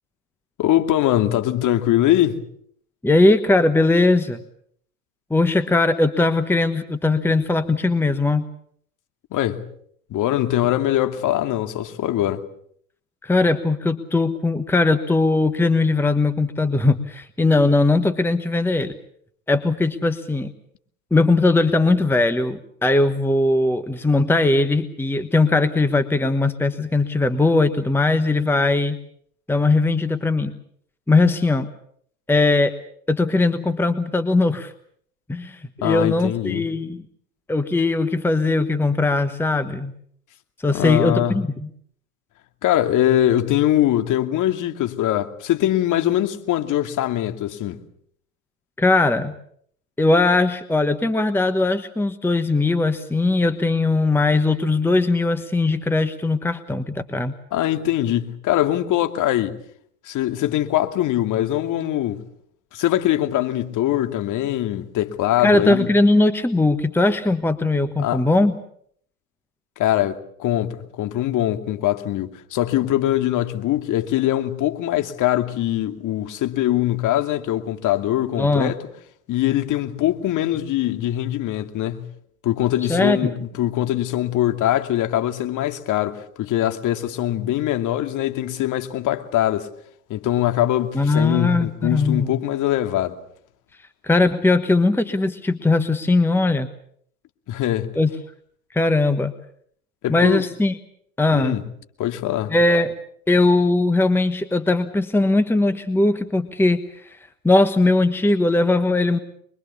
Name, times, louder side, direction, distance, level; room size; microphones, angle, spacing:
voice 1, 0.6-2.4 9.3-9.6 10.1-12.4 35.8-36.7 40.7-41.3 42.6-47.8 57.5-59.6 60.0-62.2 62.7-65.9 68.0-68.2 69.8-78.8 79.3-82.1 82.4-89.7 90.1-93.2 97.5-97.9 100.0-100.4 101.3-101.6 102.0-102.5, left 13 dB, 45° left, 2.6 m, -22 dB
voice 2, 3.0-4.4 5.3-8.4 13.2-18.9 19.5-20.5 21.1-29.0 29.5-30.5 31.1-31.7 32.3-32.8 33.1-34.7 35.3-37.0 37.5-39.9 40.6-41.7 48.8-49.3 50.0-57.3 65.4-68.5 78.4-78.7 82.9-83.4 90.9-92.3 94.0-96.7 98.0-98.1 98.7-99.3 100.1-100.8 101.2-101.6 102.5-102.9 103.3-107.2 107.4-109.2, left 2 dB, 5° left, 1.2 m, -19 dB
24.5 x 22.5 x 7.0 m
hypercardioid pair, 90°, 44 cm